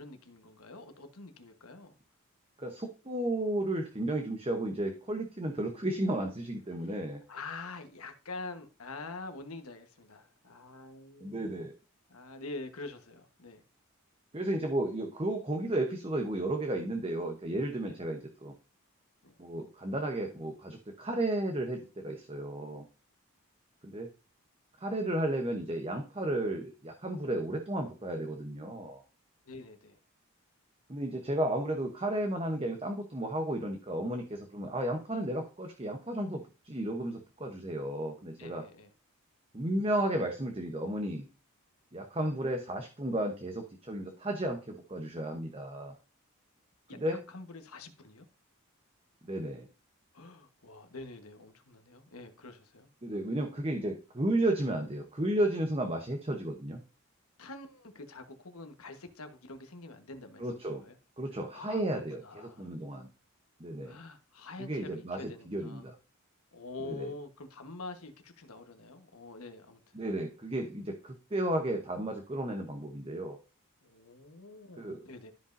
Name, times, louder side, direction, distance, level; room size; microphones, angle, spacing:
voice 1, 0.0-2.0 6.7-7.0 7.3-11.7 12.1-13.6 17.9-18.0 19.2-19.3 29.4-30.0 38.4-38.9 46.9-48.3 50.1-52.9 57.4-61.0 61.5-62.7 63.8-65.9 66.5-70.0 73.8-75.3, left 3 dB, 80° left, 1.3 m, -46 dB
voice 2, 2.6-7.2 11.2-11.7 14.3-18.5 19.4-22.8 23.8-24.1 24.8-29.0 30.9-36.4 36.6-38.6 39.5-41.2 41.9-45.9 46.9-47.2 49.2-49.7 53.0-56.8 60.4-60.8 61.2-63.1 63.6-63.9 64.6-65.9 66.8-67.1 69.9-73.4 74.8-75.0, right 1 dB, 25° right, 0.9 m, -33 dB
13.0 x 5.2 x 2.6 m
head